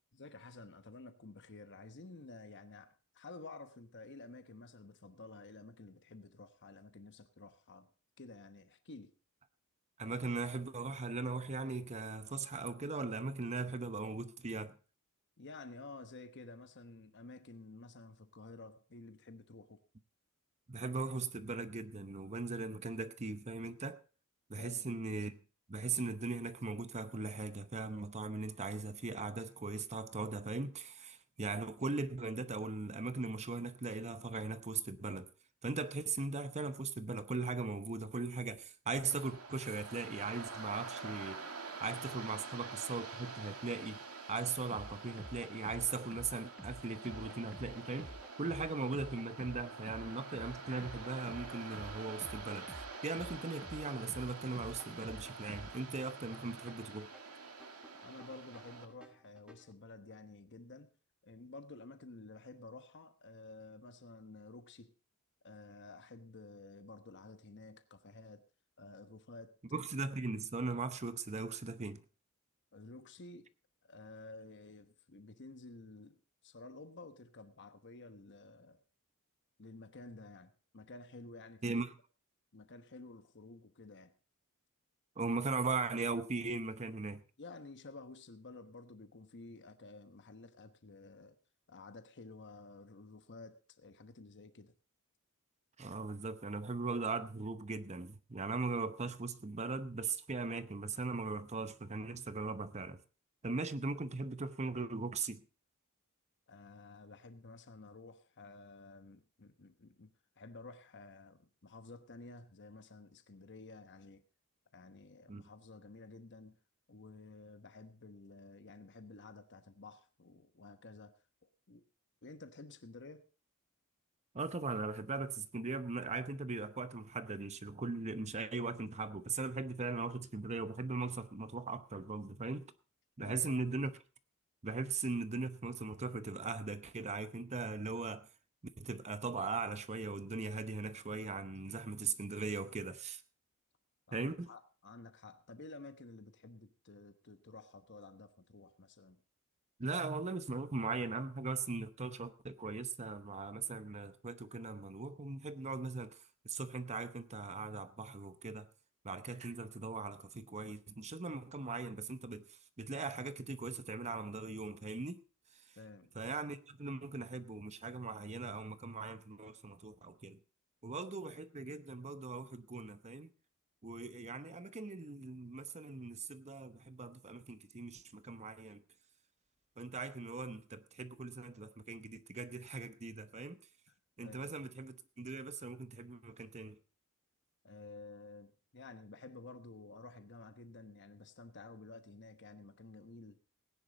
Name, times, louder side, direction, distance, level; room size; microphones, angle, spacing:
voice 1, 0.1-7.9 8.2-9.1 15.4-19.8 24.6-24.8 58.0-60.9 61.2-64.9 65.4-68.4 68.8-69.6 72.7-73.5 73.8-78.8 79.6-81.6 82.5-84.1 87.4-91.4 91.7-94.7 106.5-114.2 114.7-116.6 116.9-121.8 122.2-123.2 133.2-133.7 144.1-149.2 165.8-166.2 174.2-174.3 183.9-184.0 184.2-184.6 187.6-193.4, left 3 dB, 55° left, 1.1 m, -52 dB
voice 2, 10.0-14.8 20.7-24.0 24.5-25.4 25.7-35.3 35.6-41.4 41.8-44.0 44.3-57.1 69.7-72.0 81.6-81.9 85.2-87.2 95.8-103.0 103.4-105.4 115.3-115.4 124.3-132.7 133.2-133.9 134.6-138.3 138.8-143.2 144.1-144.5 149.8-158.7 159.0-165.2 166.1-170.4 170.8-173.3 173.8-178.8 179.8-183.6 184.2-186.8, right 3 dB, 30° right, 0.8 m, -39 dB
Waves surf, 39.1-58.9, right 4 dB, 85° right, 2.0 m, -47 dB
sound 1, 44.7-59.7, equal, 5° right, 1.1 m, -52 dB
18.5 x 10.0 x 4.0 m
head